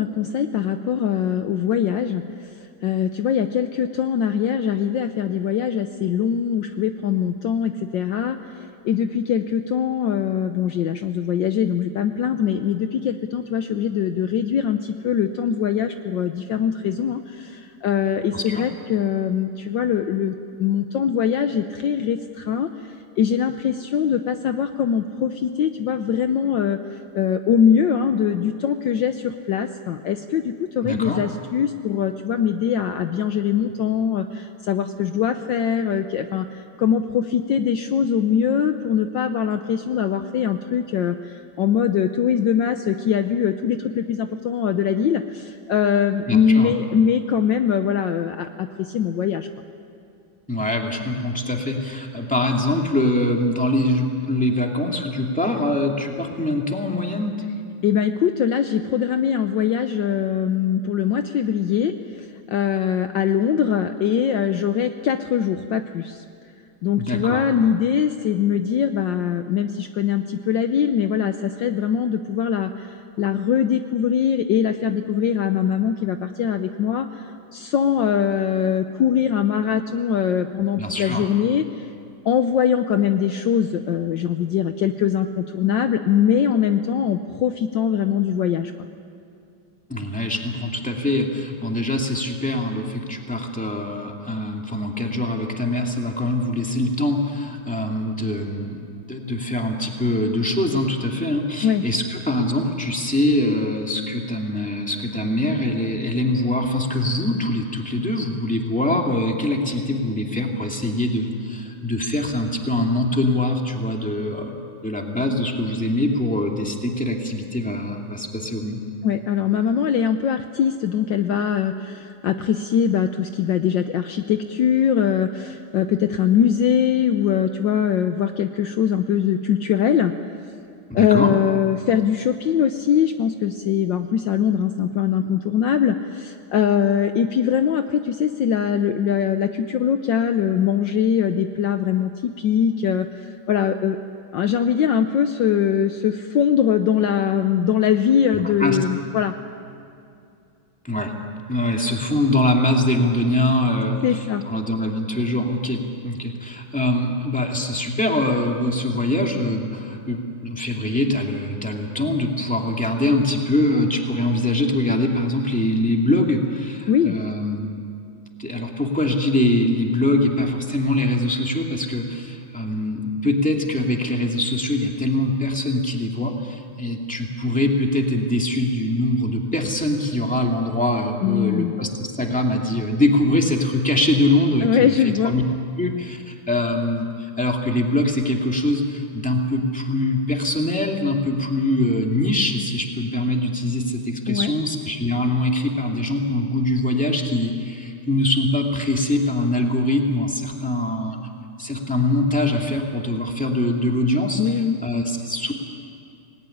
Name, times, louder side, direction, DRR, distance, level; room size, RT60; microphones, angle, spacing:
voice 1, 0.0-2.2 2.8-8.4 8.8-20.3 20.6-22.7 23.2-26.8 27.1-49.5 57.8-66.2 66.8-77.3 77.5-81.9 82.2-88.9 101.6-101.8 119.0-130.1 130.9-144.0 144.3-149.3 154.0-154.4 166.9-167.2 181.2-181.7 184.6-185.3 194.3-194.5 204.4-204.8, left 8 dB, 70° left, 8 dB, 1.4 m, -22 dB
voice 2, 18.3-18.6 30.8-31.2 46.3-46.7 50.5-57.3 67.0-67.4 80.8-81.2 89.9-114.5 114.8-118.8 130.9-131.3 148.3-148.8 150.8-151.1 151.5-167.8 168.4-185.4 185.8-201.2 201.6-205.5, left 1 dB, 5° left, 1 dB, 2.2 m, -23 dB
25.5 x 19.0 x 10.0 m, 2.5 s
omnidirectional pair, 2.3 m